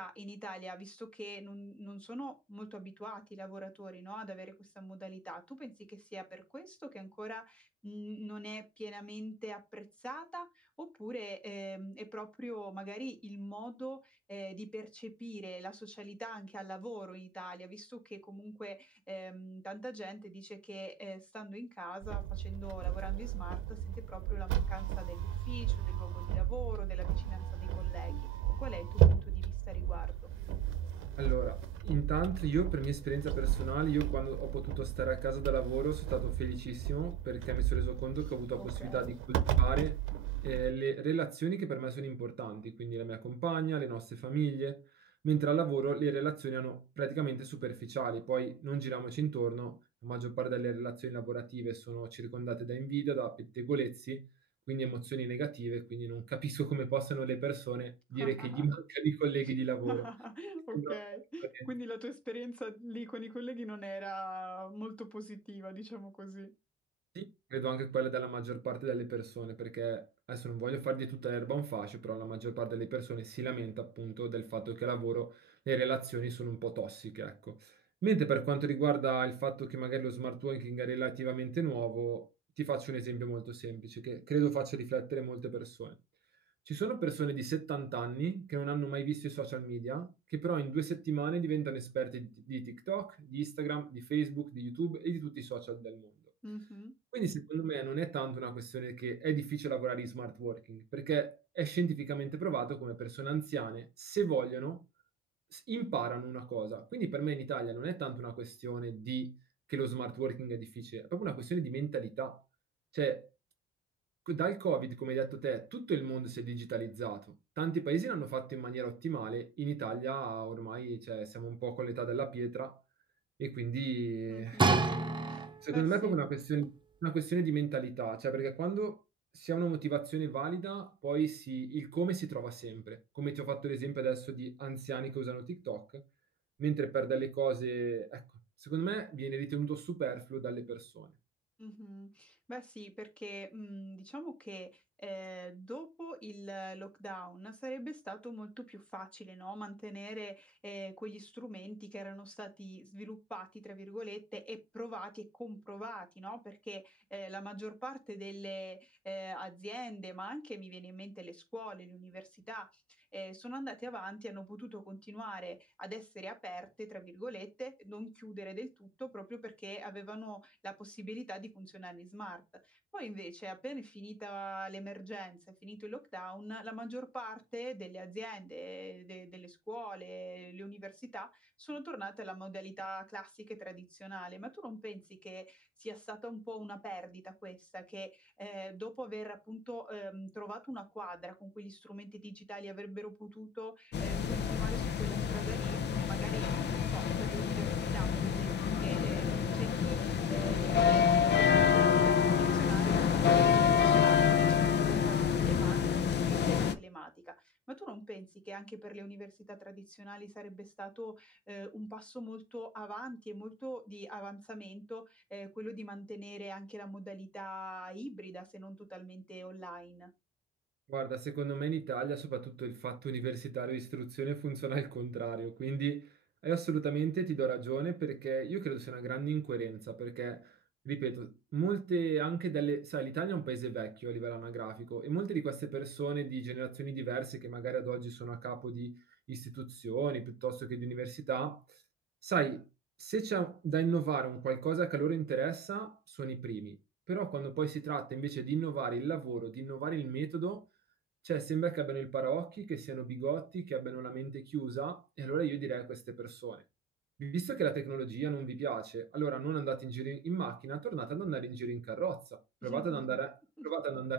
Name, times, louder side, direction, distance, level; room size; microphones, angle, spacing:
voice 1, 0.0-28.3 28.6-30.1 38.2-39.1 58.2-58.7 59.8-66.5 96.4-96.9 124.3-124.8 125.3-126.2 141.6-220.1 262.6-263.2 263.6-263.7, right 1 dB, 5° left, 1.8 m, -45 dB
sound 1, 22.0-40.7, right 11 dB, 90° right, 0.7 m, -33 dB
voice 2, 31.2-40.0 40.4-54.3 54.7-60.1 60.7-61.2 61.5-61.7 67.1-67.2 67.5-77.7 78.0-82.3 82.6-85.9 86.7-96.1 97.1-104.8 105.5-109.4 109.7-112.4 112.9-113.3 114.3-117.3 117.6-122.8 123.4-124.9 125.6-126.7 127.0-129.0 129.3-136.0 136.6-138.2 138.6-141.1 220.9-226.1 226.4-230.5 230.8-239.0 239.3-241.6 242.2-242.6 243.0-246.8 247.1-250.6 251.2-256.6 257.2-263.4 263.6-264.1, right 7 dB, 55° right, 1.0 m, -35 dB
sound 2, 124.6-125.9 126.6-126.7, right 3 dB, 25° right, 0.8 m, -29 dB
sound 3, 193.9-206.7, left 7 dB, 60° left, 0.8 m, -28 dB
7.1 x 2.8 x 5.0 m
cardioid pair, 90°, 20 cm